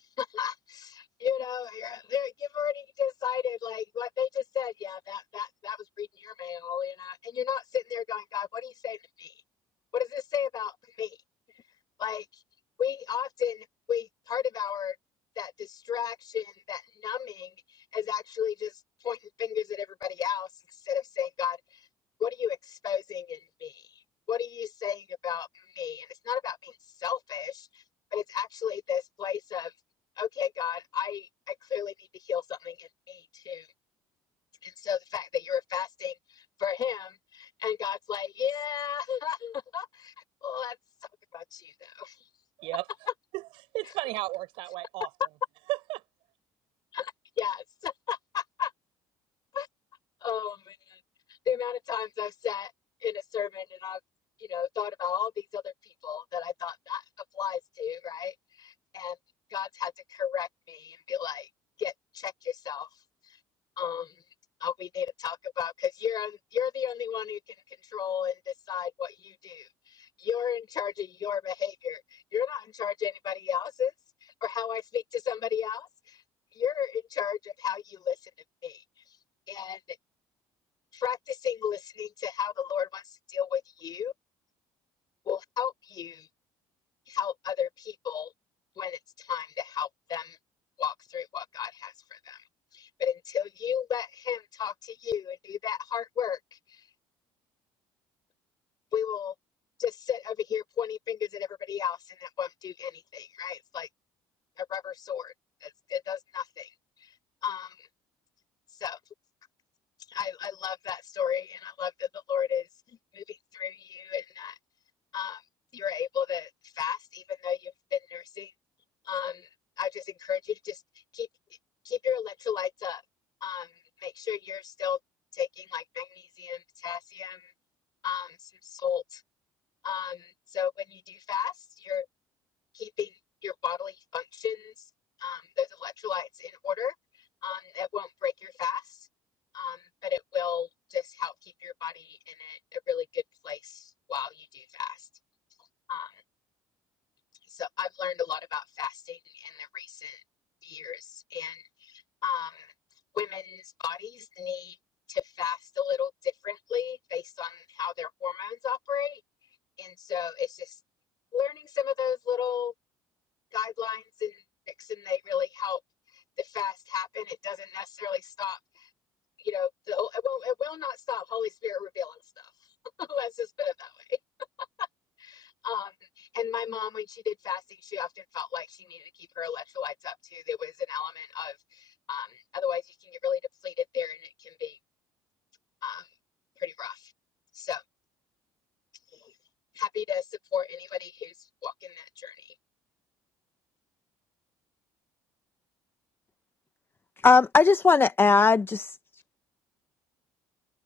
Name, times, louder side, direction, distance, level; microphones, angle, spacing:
voice 1, 0.2-9.3 9.9-11.2 12.0-12.3 12.8-15.0 15.4-17.5 17.9-18.7 19.0-20.5 20.8-21.8 22.2-24.0 24.3-27.8 28.1-29.7 30.2-33.7 34.6-40.1 40.4-40.8 41.3-42.2 46.9-48.7 49.5-49.7 50.2-51.0 51.5-52.7 53.0-54.0 54.5-55.7 56.0-57.0 57.3-59.2 59.5-61.5 61.8-62.9 63.8-64.1 64.6-67.4 67.7-73.9 74.2-76.2 76.5-78.2 78.6-78.8 79.5-80.0 80.9-83.0 83.3-84.1 85.3-86.3 87.1-88.3 88.8-90.4 90.8-92.4 92.7-96.4 96.7-96.8 98.9-99.3 99.8-103.9 104.6-105.3 105.6-106.7 107.4-107.9 108.8-109.0 110.1-114.6 115.1-115.4 115.7-116.5 116.7-118.5 119.1-119.5 119.8-120.8 121.1-121.3 121.8-123.0 123.4-123.7 124.0-125.0 125.3-127.5 128.0-128.4 128.6-129.2 129.8-132.1 132.7-133.1 133.4-134.7 135.2-136.9 137.4-138.8 139.5-145.0 145.9-146.2 147.5-150.2 150.6-152.7 153.1-154.8 155.1-159.2 159.8-160.7 161.3-162.7 163.5-164.4 164.8-165.8 166.1-168.9 169.4-172.5 173.0-174.2 174.8-174.9 175.2-184.8 185.8-186.1 186.6-187.1 187.5-187.8 189.1-189.2 189.8-190.2 190.5-191.3 191.6-192.5, left 8 dB, 50° left, 5.9 m, -33 dB
voice 2, 42.6-43.1 43.3-43.5 43.7-45.1 45.7-46.0, right 19 dB, 85° right, 5.5 m, -34 dB
voice 3, 197.2-198.9, left 4 dB, 25° left, 0.8 m, -19 dB
cardioid pair, 100°, 9 cm